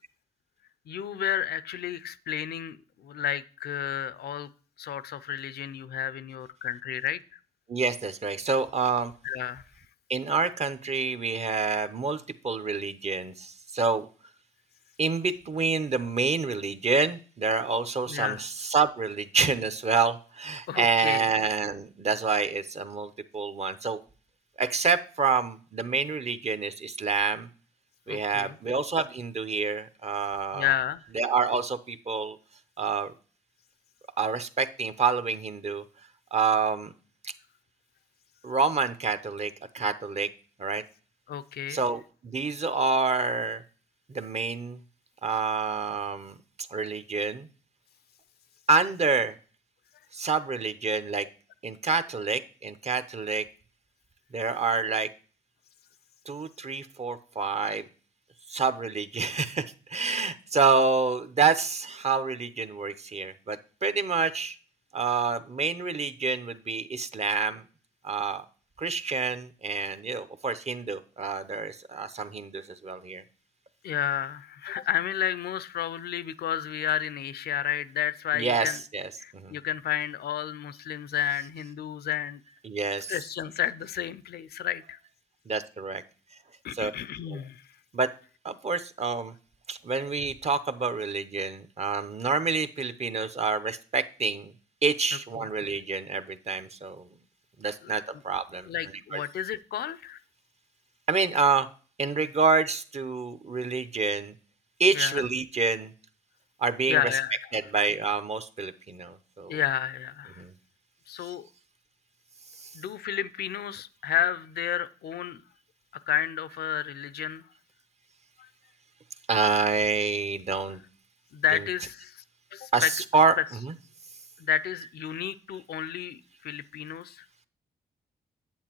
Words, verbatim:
You were actually explaining like uh, all sorts of religion you have in your country, right? Yes, that's correct. So, um, Yeah. in our country, we have multiple religions. So, in between the main religion, there are also Yeah. some sub religion as well, Okay. and that's why it's a multiple one. So, except from the main religion is Islam, we have Okay. we also have Hindu here. Uh, Yeah. there are also people uh, are respecting following Hindu. Um, Roman Catholic, a Catholic, right? Okay. So these are the main um, religion. Under sub-religion, like in Catholic, in Catholic, there are like two, three, four, five sub-religion. So that's how religion works here. But pretty much, uh, main religion would be Islam, uh, Christian, and you know, of course, Hindu. Uh, there is uh, some Hindus as well here. Yeah. I mean, like, most probably because we are in Asia, right? That's why you can Yes, yes, mhm. you can find all Muslims and Hindus and Yes, Christians at the same place, right? that's correct. So, but of course, um, when we talk about religion, um, normally Filipinos are respecting each one Okay. religion every time, so that's not a problem in Like, regards. what is it called? I mean, uh, in regards to religion, each Yeah. religion are being Yeah. Yeah. respected by uh, most Filipinos. So, Yeah. Yeah. mhm. So, do Filipinos have their own a kind of a religion I don't that think is as spec- far. spec- Mhm. that is unique to only Filipinos?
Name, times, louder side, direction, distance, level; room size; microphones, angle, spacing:
voice 1, 0.9-4.5 4.8-7.4 9.2-9.6 18.1-18.4 20.7-21.3 28.1-28.6 30.5-31.0 41.3-41.8 73.8-78.8 79.2-82.4 83.1-85.0 86.6-87.6 95.4-95.5 97.8-97.9 98.7-100.2 104.9-105.2 106.9-107.4 109.5-110.4 111.1-111.5 112.7-115.4 116.1-117.4 118.4-118.5 121.3-122.2 122.5-122.9 124.4-127.2, left 10 dB, 65° left, 0.5 m, -31 dB
voice 2, 7.7-9.1 10.1-14.1 15.0-24.0 24.6-27.5 28.1-30.7 31.1-32.4 32.8-33.1 34.2-35.8 36.3-36.9 37.2-37.3 38.4-40.3 40.6-40.8 41.7-43.6 44.1-44.8 45.2-46.4 46.7-47.5 48.7-49.3 50.1-51.3 51.6-53.5 54.3-55.1 56.3-57.9 58.5-64.6 64.9-67.6 68.0-68.4 68.8-73.2 78.3-79.6 82.6-83.2 85.5-86.0 86.7-86.9 87.3-87.4 87.9-88.1 88.4-89.3 89.7-94.5 94.8-97.1 97.6-98.7 99.1-99.2 101.1-101.7 102.0-104.3 104.8-105.9 106.6-107.0 107.5-109.5 110.4-110.5 111.2-111.3 112.6-112.8 119.3-120.8 121.5-121.7 122.7-123.3 123.6-123.7, right 4 dB, 40° right, 0.7 m, -27 dB
8.2 x 7.2 x 3.0 m
supercardioid pair, 45°, 18 cm